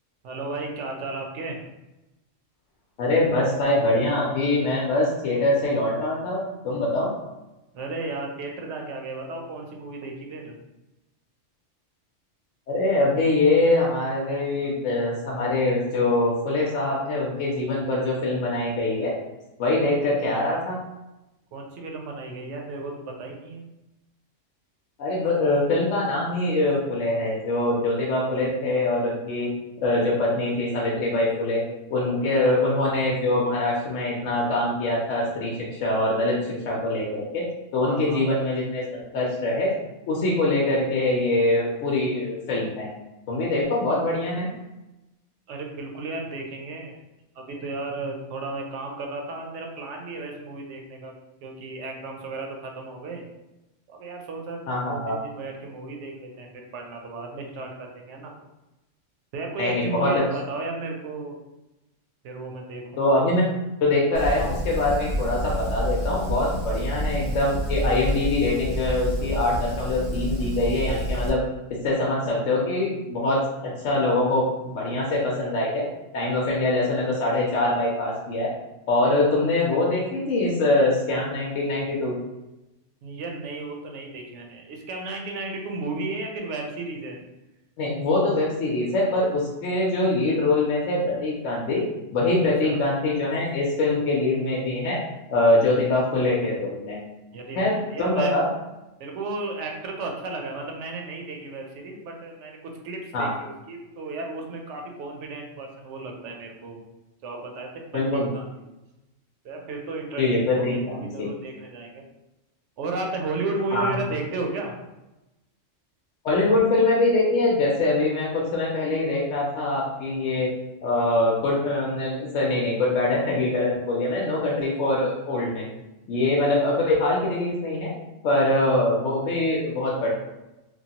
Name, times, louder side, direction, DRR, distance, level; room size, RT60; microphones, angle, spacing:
voice 1, 0.2-1.7 7.7-10.6 21.5-23.7 32.1-32.6 37.9-38.3 45.5-47.0 47.4-51.1 51.4-53.3 53.9-54.6 54.9-58.3 59.3-61.4 62.2-63.1 69.8-69.9 83.0-87.2 92.6-92.9 97.3-97.6 97.9-98.3 99.0-106.8 107.2-108.5 109.4-112.0 112.8-114.7 128.6-128.8, right 3 dB, 75° right, 2 dB, 0.9 m, -34 dB
voice 2, 3.0-7.1 12.7-19.1 19.6-20.8 25.0-29.5 29.8-31.6 31.9-37.5 37.7-39.7 40.1-42.9 43.3-44.5 54.7-55.2 59.6-60.1 63.0-63.4 63.8-71.4 71.8-75.8 76.1-78.5 78.9-82.2 87.8-91.8 92.1-95.0 95.3-97.0 97.6-98.5 103.1-103.3 107.9-108.3 110.2-111.3 113.7-113.8 116.2-120.5 120.8-125.7 126.1-127.9 128.2-130.1, left 2 dB, 80° left, -4 dB, 0.9 m, -23 dB
Fire, 64.1-71.3, equal, 25° right, 0.6 m, -28 dB
3.0 x 2.3 x 2.8 m, 0.99 s
omnidirectional pair, 1.3 m